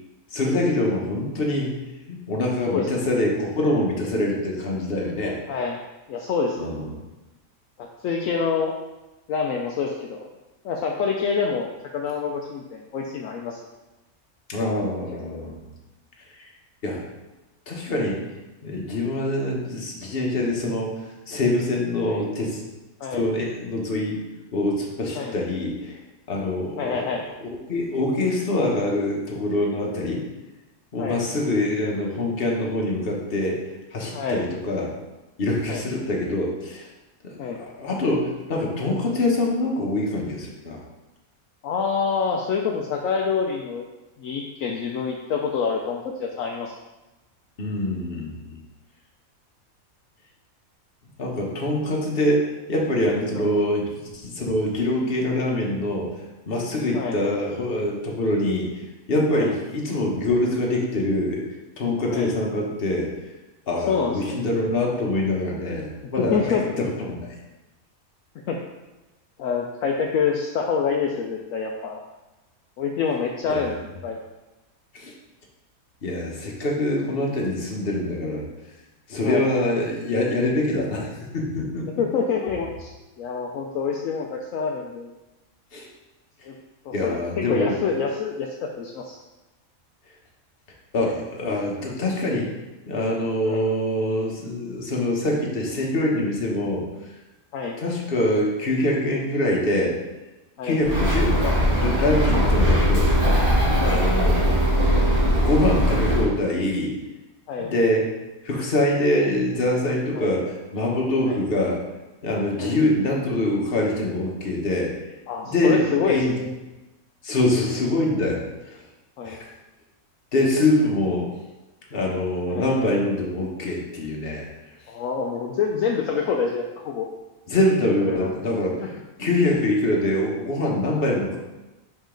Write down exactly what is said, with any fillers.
それだけでも本当にお腹が満たさそうですね。れ、心も満たされるって感じだよね。はい。いや、そうですよ。うん。がっつり系のラーメンもそうですけど、まあ、さっぱり系でも高田馬場近辺美味しいのありますよ。あ結構。あ、いや、確かに、え自分は自転車でその西武線はい。の鉄道はい。の沿いを突っ走ったはい。り、あの、はいはいはい。オーケー、オーケーストアがあるところのあたり、もうまっはい。すぐあの本キャンの方に向かって走ったりはい。とか、いろいろはい。するんだけど、はい。ああと、なんか、とんかつ屋さんもなんか多い感じがするな。ああ、それこそ栄通りのに一軒自分行ったことがあるとんかつ屋さんありますよ。うん。なんか、とんかつで、やっぱりあの、その、その、二郎系のラーメンのまっすぐ行っはい。たほところに、やっぱはい。りいつも行列ができてるとんかつはい。屋さんがあって、ああ、そうなんですか。美味しいんだろうなと思いながらね、まだ行ったこともない。あ、開拓した方がいいですよ、絶対やっぱ。美味しいもんめっちゃいや、あるんで、いっぱい。いや、せっかくこの辺りに住んでるんだから、それははい。や、やるべきだな。いや、もう本当美味しいもんたくさんあるんで、そういや、そう、結でも、構安、安、安かったりします。あ、あ、た確かに、あはい。のーそそのさっき言った四川料理の店も、はい。確かきゅうひゃくえんぐらいで、はい。きゅうひゃくごじゅうえんか、ランチのとこだと、あのご飯食べ放題はい。で、副菜でザーサイとかはい。麻婆豆はい。腐があのはい。自由に何とおかわりしても OK で、あ、それすで、ごいですね。えそうそう、すごいんだよ。はい。で、スープも、あの、はい。何杯飲んでも OK っていうね。ああ、もう全全部食べ放題じゃないですか、ほぼ。全部食べそれは。物だ。だから、きゅうひゃくいくらでご飯何杯も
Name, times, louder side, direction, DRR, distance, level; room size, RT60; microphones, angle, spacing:
voice 1, 0.3-1.8 2.1-5.4 6.6-6.9 14.5-15.7 16.8-17.0 17.7-18.2 18.6-21.0 21.3-22.6 23.1-24.2 24.5-26.0 26.3-30.2 30.9-33.6 33.9-34.9 35.4-36.9 37.2-40.8 47.6-48.6 51.2-56.1 56.5-58.7 59.1-61.4 61.8-63.1 63.7-67.2 73.5-73.8 74.9-75.1 76.0-78.4 79.1-81.1 81.3-81.9 85.7-85.9 86.9-87.7 90.9-92.5 92.9-96.8 97.8-99.9 100.6-103.1 103.5-104.9 105.4-106.9 107.6-108.1 108.4-111.8 112.2-114.9 115.4-116.5 117.2-118.4 118.7-118.8 119.2-119.5 120.3-121.3 121.9-124.5 127.5-128.9 129.2-131.4, left 1 dB, 45° left, -1 dB, 1.3 m, -24 dB
voice 2, 2.7-3.1 5.5-5.8 6.1-6.6 7.8-8.7 9.3-10.3 10.6-13.6 15.3-15.5 22.0-22.2 23.0-23.2 25.2-25.4 26.8-27.2 31.0-31.2 34.1-34.4 35.7-35.8 37.4-37.6 41.6-43.9 44.2-46.7 53.4-53.5 56.9-57.2 59.3-59.5 62.1-62.3 63.7-64.4 66.2-66.9 68.5-68.6 69.4-72.0 72.8-74.2 79.2-79.5 82.0-82.9 83.2-85.1 86.4-86.6 86.9-89.2 93.4-93.7 97.5-97.8 100.6-100.8 102.4-102.6 103.8-104.0 107.5-107.7 110.1-110.4 111.3-111.4 112.6-112.7 115.3-116.5 119.2-119.4 122.5-122.7 124.9-127.1 128.0-128.3 128.8-128.9, left 5 dB, 70° left, 0 dB, 1.0 m, -27 dB
Bird, 100.8-106.3, equal, 80° right, 3.1 m, -20 dB
6.0 x 5.1 x 3.8 m, 1.1 s
omnidirectional pair, 1.5 m